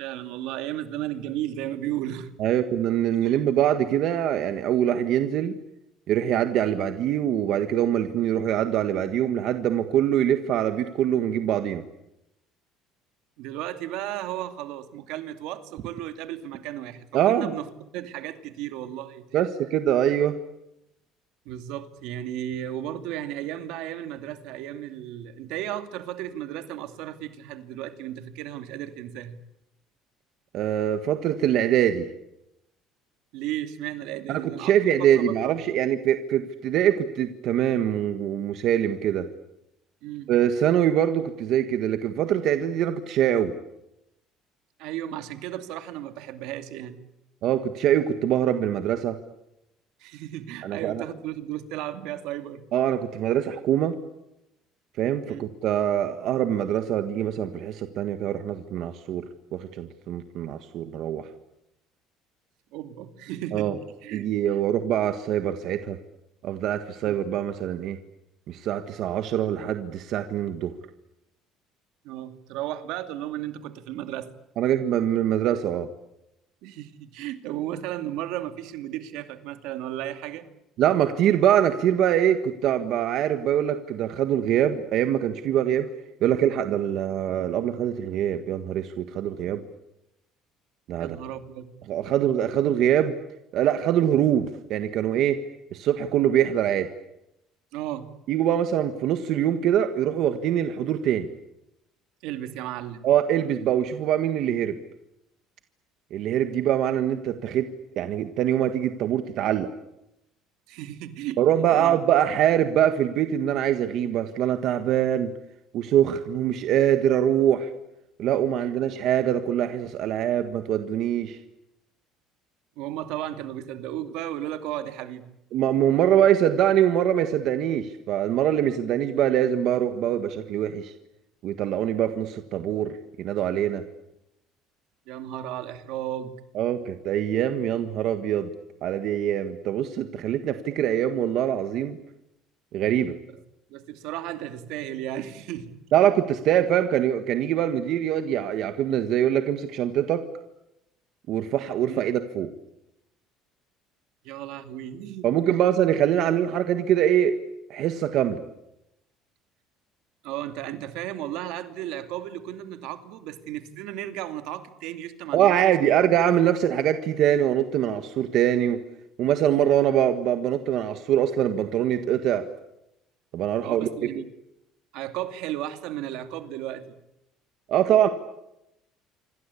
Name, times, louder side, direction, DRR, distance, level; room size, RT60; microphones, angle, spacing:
voice 1, 0.0-2.3 3.2-3.3 13.4-17.7 17.9-19.3 21.5-29.4 33.3-35.6 40.0-40.3 44.8-46.9 50.0-52.6 55.2-55.4 62.7-63.7 64.0-64.6 67.0-67.1 72.0-74.3 76.6-80.5 91.0-91.7 97.7-98.1 102.2-103.1 110.7-111.4 111.7-112.0 122.8-125.3 135.1-136.3 143.7-145.8 151.8-152.1 154.2-155.6 160.2-166.0 173.6-174.3 174.9-177.0, right 12 dB, 75° right, 8 dB, 2.5 m, -34 dB
voice 2, 2.4-5.5 6.1-11.8 17.1-17.5 19.3-20.4 30.5-32.1 34.3-39.3 40.3-43.5 47.4-49.2 50.6-51.0 52.7-53.9 55.0-59.2 59.5-61.2 63.5-63.8 64.1-66.0 66.4-68.0 68.5-70.7 74.6-75.9 80.8-85.9 86.2-89.6 90.9-91.2 91.9-93.1 93.5-95.4 95.7-96.9 98.3-101.3 103.0-104.8 106.1-107.7 108.0-109.7 111.4-115.3 115.7-117.7 118.2-121.4 125.5-130.9 131.4-133.8 136.5-138.5 138.8-142.0 142.7-143.1 145.9-150.3 151.3-152.5 155.2-157.4 157.7-158.4 165.3-168.8 169.2-172.5 173.3-173.9 177.7-178.1, right 10 dB, 55° right, 8 dB, 1.6 m, -23 dB
27.0 x 25.0 x 8.5 m, 0.87 s
cardioid pair, 160°, 0 cm